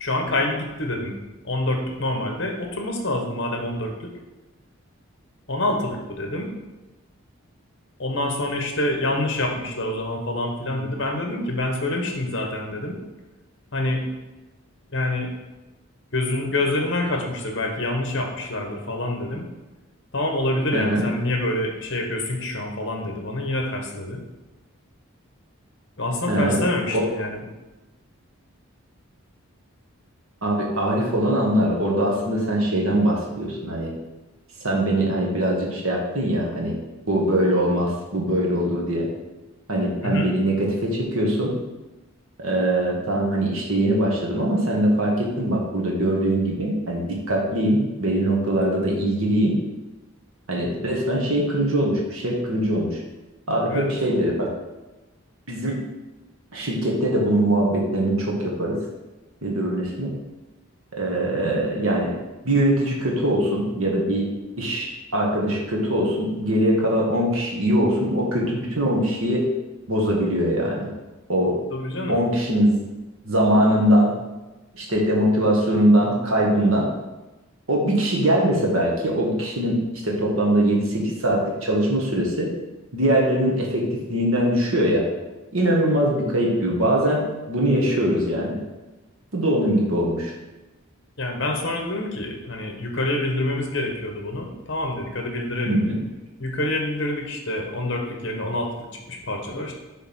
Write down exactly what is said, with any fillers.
Şu an kaydı gitti dedim. on dörtlük normalde. Oturması lazım madem on dörtlük. on altılık bu dedim. Ondan sonra işte yanlış yapmışlar o zaman falan filan dedi. Ben dedim ki ben söylemiştim zaten dedim. Hani yani gözün, gözlerinden kaçmıştır belki yanlış yapmışlardır falan dedim. Tamam olabilir yani sen niye böyle şey yapıyorsun ki şu an falan dedi bana. Yine ters dedi. Aslında terslememiştim yani. Abi Arif olan anlar. Orada aslında sen şeyden bahsediyorsun. Hani sen beni hani birazcık şey yaptın ya hani bu böyle olmaz, bu böyle olur diye. Hani Hı hani hı. beni negatife çekiyorsun. Ee, tamam hani işte yeni başladım ama sen de fark ettin bak burada gördüğün gibi hani dikkatliyim. Belli noktalarda da ilgiliyim. Hani resmen şey kırıcı olmuş, bir şey kırıcı olmuş. Abi hep Evet. şeyleri bak. Bizim şirkette de bu muhabbetlerini çok yaparız. Bir de öylesine. Ee, yani bir yönetici kötü olsun ya da bir iş arkadaşı kötü olsun, geriye kalan on kişi iyi olsun, o kötü bütün on kişiyi bozabiliyor yani. O Tabii on canım. kişinin zamanından, işte demotivasyonundan, kaybından o bir kişi gelmese belki o kişinin işte toplamda yedi sekiz saatlik çalışma süresi diğerlerinin efektifliğinden düşüyor ya. İnanılmaz bir kayıp yiyor. Bazen bunu yaşıyoruz yani. Bu da onun gibi olmuş. Yani ben sonra dedim ki hani yukarıya bildirmemiz gerekiyordu bunu. Tamam dedik hadi Hı bildirelim. hı. Yukarıya bildirdik işte on dörtlük yerine on altılık çıkmış parçalar. İşte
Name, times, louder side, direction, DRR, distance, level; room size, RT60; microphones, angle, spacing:
voice 1, 0.0-1.2 1.4-4.1 5.5-6.5 8.0-13.0 13.7-14.0 14.9-15.3 16.1-19.4 20.1-24.2 26.0-27.4 40.0-40.3 53.6-53.9 71.7-72.2 91.2-95.8 96.4-99.7, left 1 dB, 55° left, 2 dB, 1.2 m, -26 dB
voice 2, 20.7-21.1 26.3-26.6 26.9-27.0 30.4-33.9 34.6-36.8 37.1-39.1 39.7-41.5 42.4-49.6 50.5-53.0 53.5-54.5 55.5-55.8 56.5-58.8 59.4-60.1 60.9-62.1 62.4-64.3 64.6-69.5 69.9-70.9 71.3-71.6 72.1-72.8 73.2-74.1 74.7-76.9 77.7-82.5 82.9-85.1 85.5-88.6 89.3-90.3 95.7-96.0, right 1 dB, 70° right, -2 dB, 1.6 m, -22 dB
6.9 x 3.7 x 6.1 m, 1.1 s
head